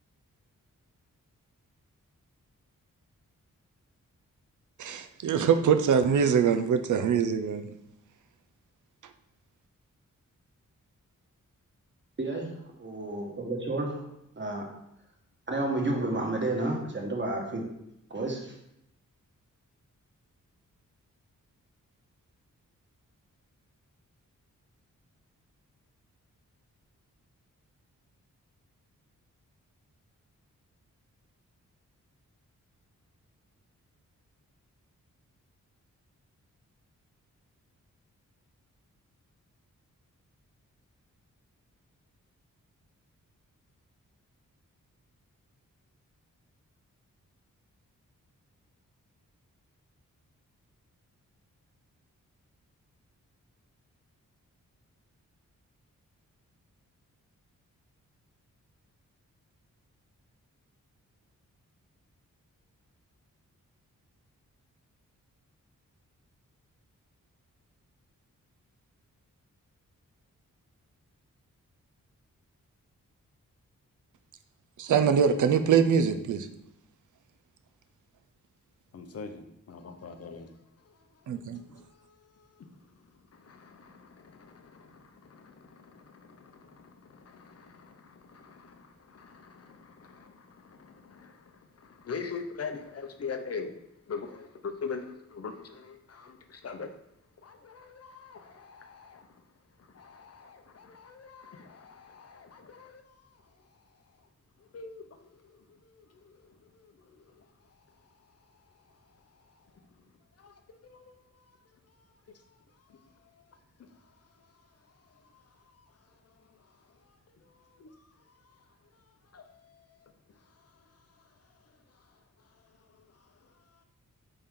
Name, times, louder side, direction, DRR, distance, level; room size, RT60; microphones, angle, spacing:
voice 1, 4.8-7.7 74.8-76.5 81.3-81.6, right 7 dB, 65° right, 9 dB, 0.5 m, -24 dB
voice 2, 12.2-12.5 12.8-14.0 14.4-14.7 15.5-17.6 18.1-18.5, right 2 dB, 35° right, 0 dB, 1.3 m, -31 dB
voice 3, 78.9-80.6 80.8-93.7 94.1-97.0 97.4-99.4 99.8-103.8 104.1-104.3 104.6-109.8 110.4-111.6 112.3-114.5 114.8-118.7 118.9-123.8, left 5 dB, 45° left, 7 dB, 0.7 m, -45 dB
4.2 x 3.4 x 3.6 m, 0.82 s
cardioid pair, 45°, 33 cm